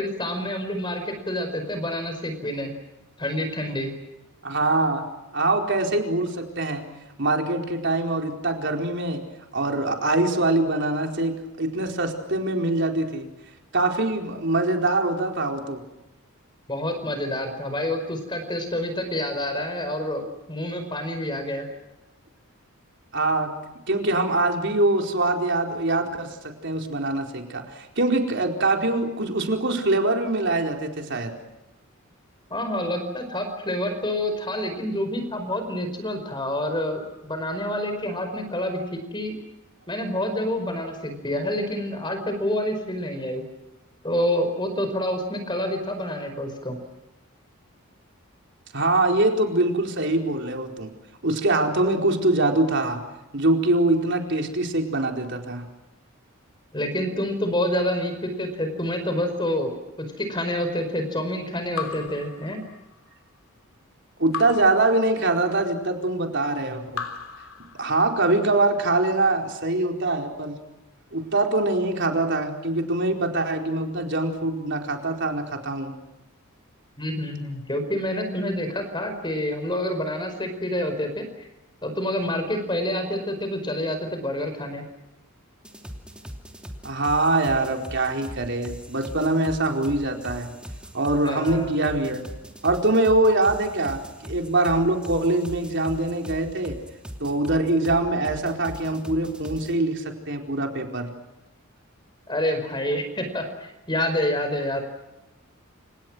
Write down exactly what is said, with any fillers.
सामने हम लोग मार्केट पे जाते थे बनाना शेक पीने, ठंडी ठंडी। हाँ आओ, कैसे ही भूल सकते हैं मार्केट के टाइम और इतना गर्मी में, और आइस वाली बनाना शेक इतने सस्ते में मिल जाती थी। काफी मजेदार होता था वो तो। बहुत मजेदार था भाई, और तो उसका टेस्ट अभी तक याद आ रहा है और मुंह में पानी भी आ गया है। आ, क्योंकि हम आज भी वो स्वाद याद याद कर सकते हैं उस बनाना शेक का, क्योंकि क- काफी वो कुछ उसमें कुछ फ्लेवर भी मिलाए जाते थे शायद। हाँ हाँ, लगता था फ्लेवर तो था, लेकिन जो भी था बहुत नेचुरल था, और बनाने वाले के हाथ में कला भी थी कि मैंने बहुत जगह वो बनाना सीख लिया है, लेकिन आज तक वो वाली फील नहीं आई। तो वो तो थोड़ा उसमें कला भी था बनाने का उसको। हाँ ये तो बिल्कुल सही बोल रहे हो तुम। उसके हाथों में कुछ तो जादू था, जो कि वो इतना टेस्टी शेक बना देता था। लेकिन तुम तो बहुत ज्यादा नहीं पीते थे, तुम्हें तो बस तो पुचके खाने होते थे, चाउमीन खाने होते थे हैं। उतना ज्यादा भी नहीं खाता था जितना तुम बता रहे हो। हाँ कभी कभार खा लेना सही होता है, पर उतना तो नहीं ही खाता था, क्योंकि तुम्हें भी पता है कि मैं उतना जंक फूड ना खाता था ना खाता हूँ। हम्म हम्म, हम्म। क्योंकि मैंने तुम्हें देखा था कि हम लोग अगर बनाना शेक पी रहे होते थे, तो तुम अगर मार्केट पहले आते थे तो चले जाते थे बर्गर खाने। हाँ यार, अब क्या ही करे, बचपना में ऐसा हो ही जाता है, और हाँ हमने हाँ। किया भी है। और तुम्हें वो याद है क्या कि एक बार हम लोग कॉलेज में एग्ज़ाम देने गए थे, तो उधर एग्ज़ाम में ऐसा था कि हम पूरे फ़ोन से ही लिख सकते हैं पूरा पेपर। अरे भाई याद है याद है याद।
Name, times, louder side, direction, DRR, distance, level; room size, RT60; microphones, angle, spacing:
voice 1, 0.0-2.7 3.2-3.9 16.7-21.7 32.5-39.3 39.9-43.4 44.0-46.8 56.7-62.6 77.0-81.5 81.8-84.8 91.2-91.7 102.3-104.8, left 1 dB, 20° left, 7 dB, 5.0 m, -28 dB
voice 2, 4.4-6.9 7.2-9.2 9.5-13.3 13.7-15.8 23.1-23.5 23.9-31.3 48.7-50.9 51.2-53.0 53.3-55.6 64.2-67.0 67.8-70.6 71.1-75.9 86.8-90.5 90.9-92.2 92.6-94.0 94.3-96.8 97.2-101.1, right 2 dB, 55° right, 3 dB, 4.5 m, -23 dB
Raindrop / Drip, 61.7-63.1 64.3-65.7 66.9-68.3, left 7 dB, 70° left, 3.6 m, -37 dB
sound 1, 85.6-99.7, equal, 5° right, 2.9 m, -40 dB
30.0 x 28.0 x 6.3 m, 0.96 s
head